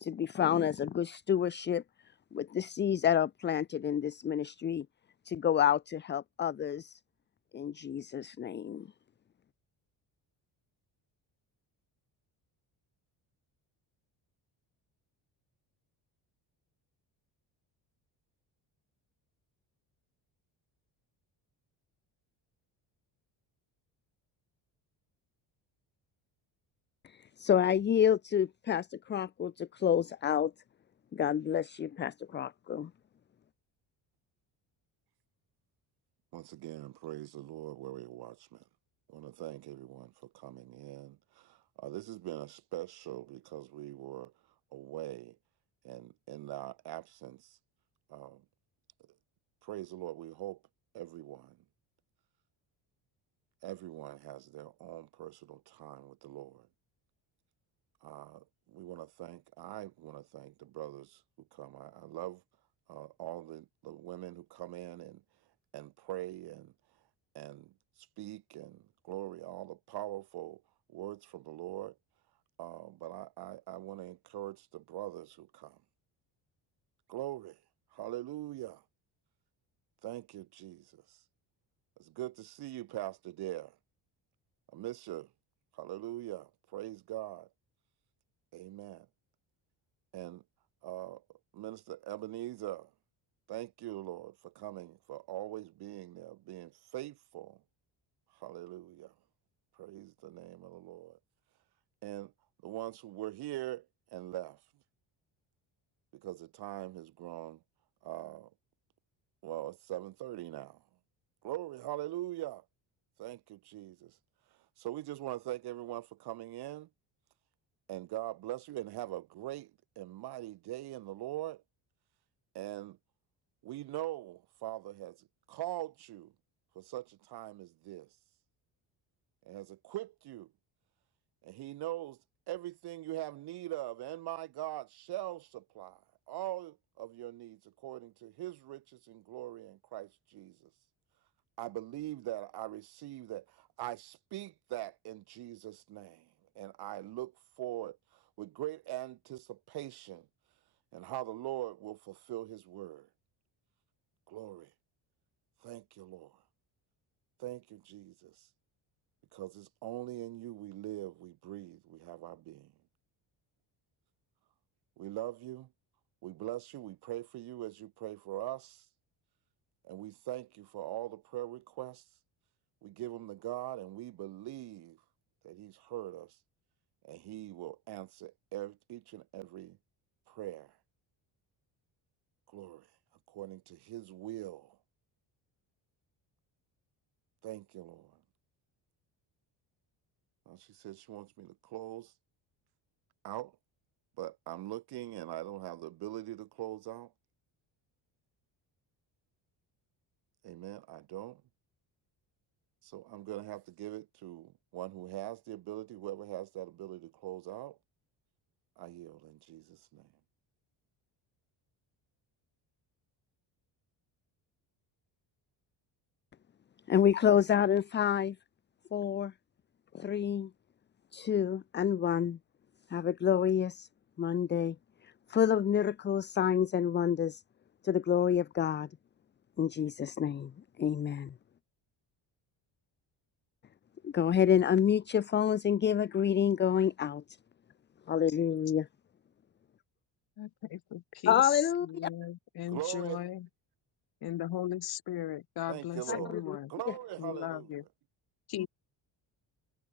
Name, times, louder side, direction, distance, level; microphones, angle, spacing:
voice 1, 0.0-1.8 2.3-4.9 5.3-7.0 7.5-8.9 27.0-30.5 31.1-32.9 216.9-218.4 218.9-219.3 219.9-220.5 221.1-222.4 222.9-223.9 224.2-224.8 225.0-227.4 227.8-228.9 229.6-230.5 230.8-231.3 234.0-237.2 238.1-238.9 241.3-241.9 246.1-246.2 246.5-246.6 246.9-247.0 248.6-248.7, left 9 dB, 25° left, 0.4 m, -28 dB
voice 2, 36.3-38.6 39.1-44.3 44.7-45.4 45.8-47.6 48.1-48.4 49.6-50.6 50.9-51.6 53.6-56.7 58.0-61.2 61.5-62.4 62.9-65.2 65.7-66.7 67.3-67.7 68.2-70.6 70.9-71.9 72.6-75.8 77.1-77.6 77.9-78.8 80.0-81.2 82.0-83.8 84.7-85.3 85.7-87.5 88.5-89.1 90.1-90.4 90.8-91.2 91.5-92.9 93.5-97.6 98.3-99.1 99.8-101.2 102.0-102.3 102.6-103.9 104.1-104.6 106.1-107.6 108.0-108.5 109.4-110.8 111.4-112.6 113.2-114.2 114.8-116.9 117.9-119.7 120.0-121.6 122.5-123.0 123.6-126.3 126.7-128.1 129.4-130.5 131.4-132.2 132.5-136.0 136.3-140.6 141.6-146.3 146.5-150.3 150.9-153.1 154.3-154.7 155.6-156.3 157.4-158.5 159.3-162.7 165.0-165.7 166.2-168.9 169.8-172.0 172.8-175.0 175.4-176.4 177.0-179.8 180.3-180.7 182.5-182.9 183.3-184.8 187.4-188.2 190.5-192.1 193.2-193.5 194.2-197.1 200.4-201.4 202.8-207.8 208.8-210.1 242.7-243.2 245.7-246.4 246.7-247.7, right 15 dB, 50° right, 0.8 m, -42 dB
voice 3, 240.4-241.4 241.8-243.5 244.2-246.7 247.2-247.8 248.5-248.7, left 13 dB, 50° left, 1.3 m, -37 dB
cardioid pair, 180°, 49 cm